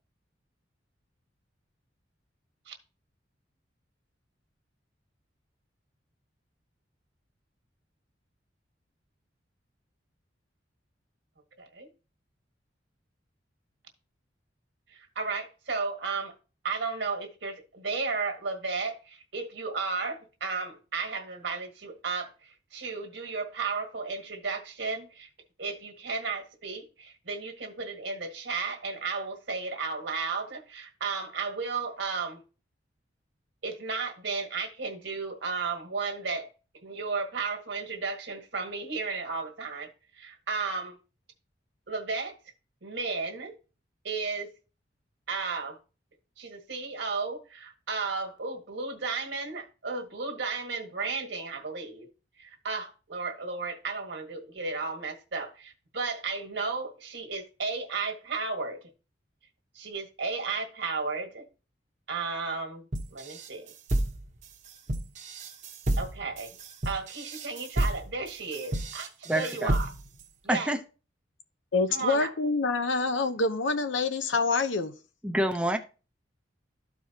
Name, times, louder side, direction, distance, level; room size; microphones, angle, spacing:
voice 1, 11.6-11.9 14.9-16.3 16.6-25.3 25.6-32.4 33.6-36.5 36.8-39.9 40.1-41.0 41.9-42.4 42.8-43.5 44.0-44.5 45.3-45.8 46.4-52.1 52.4-58.8 59.7-61.4 62.1-63.7 66.0-66.6 66.9-69.9 70.4-70.7 71.9-72.3, right 4 dB, 70° right, 1.7 m, -34 dB
sound 1, 62.9-70.2, right 1 dB, 40° right, 1.1 m, -31 dB
voice 2, 69.3-69.7 70.5-70.8 75.2-75.8, right 1 dB, 5° right, 0.7 m, -27 dB
voice 3, 71.7-74.9, left 3 dB, 80° left, 0.9 m, -26 dB
13.0 x 4.7 x 2.8 m
head